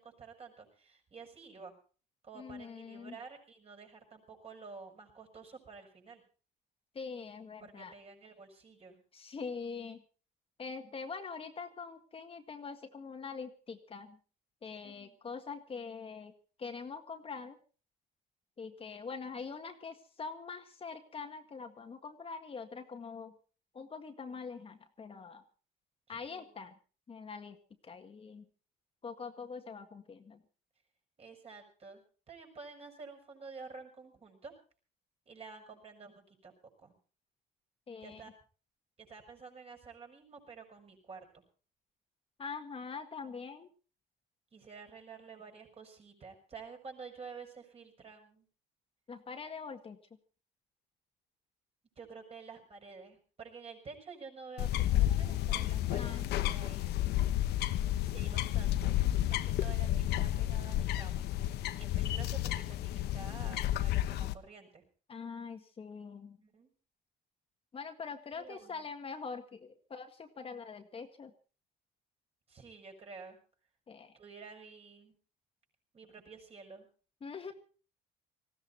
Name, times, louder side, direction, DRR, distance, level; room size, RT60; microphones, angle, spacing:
voice 1, 0.0-1.7 2.2-6.2 7.6-9.0 14.8-15.2 26.1-26.6 31.2-34.5 35.3-36.5 36.8-36.9 38.0-38.3 39.0-41.4 44.5-48.5 52.0-57.0 58.0-59.0 59.2-61.2 61.6-64.8 66.4-66.7 68.3-68.8 72.5-73.4 74.1-75.1 75.9-76.9, right 5 dB, 35° right, 3 dB, 6.4 m, -50 dB
voice 2, 2.3-3.2 6.9-7.9 9.1-10.0 10.6-14.2 14.6-16.3 16.6-17.6 18.6-23.3 23.7-25.4 26.1-26.8 27.1-27.6 27.8-28.5 29.0-30.4 37.9-38.3 42.4-43.7 49.1-50.0 55.5-56.2 65.1-66.4 67.7-71.3 73.9-74.2 77.2-77.5, left 5 dB, 35° left, 5 dB, 1.8 m, -44 dB
sound 1, 54.6-64.3, left 13 dB, 75° left, 1.1 m, -31 dB
19.5 x 16.0 x 4.4 m, 0.39 s
cardioid pair, 110°, 17 cm